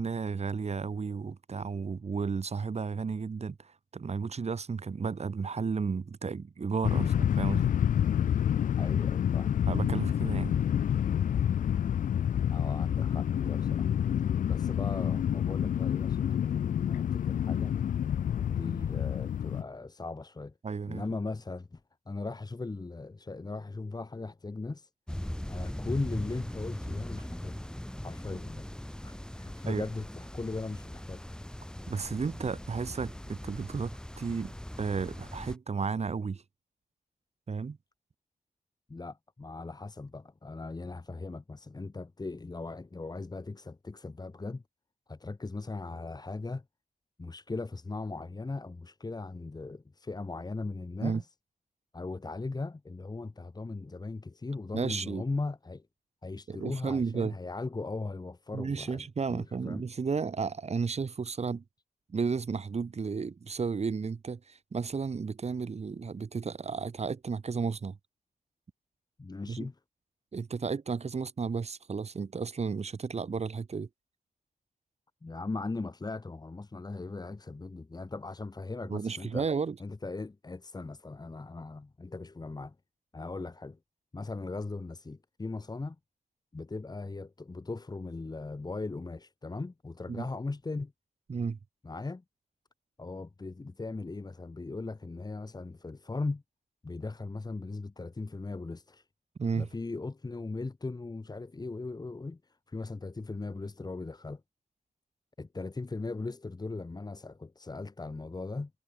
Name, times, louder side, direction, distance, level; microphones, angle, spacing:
voice 1, 0.0-7.7 9.6-10.6 20.6-21.0 28.3-28.4 29.6-29.8 31.9-36.4 37.5-37.8 51.0-51.2 54.7-55.2 56.5-57.3 58.5-61.6 62.1-68.0 69.5-69.7 70.3-73.9 78.9-79.8 90.1-90.2 91.3-91.6 99.4-99.7, right 5 dB, 45° right, 4.9 m, -33 dB
sound 1, 6.8-19.6, left 9 dB, 65° left, 0.4 m, -28 dB
voice 2, 8.7-9.6 12.5-13.9 14.5-17.7 18.5-20.5 20.9-21.8 22.1-24.9 25.5-27.6 28.0-28.7 29.0-31.2 38.9-44.6 45.1-46.7 47.2-51.3 51.9-55.9 56.2-59.8 69.2-69.8 75.2-79.5 79.8-82.8 83.1-83.8 84.1-86.0 86.5-90.9 91.8-92.2 93.0-96.4 96.8-99.0 99.6-104.4 105.4-108.7, left 3 dB, 25° left, 5.1 m, -38 dB
sound 2, 25.1-35.6, left 1 dB, 5° left, 7.4 m, -40 dB
wide cardioid pair, 135°, 15 cm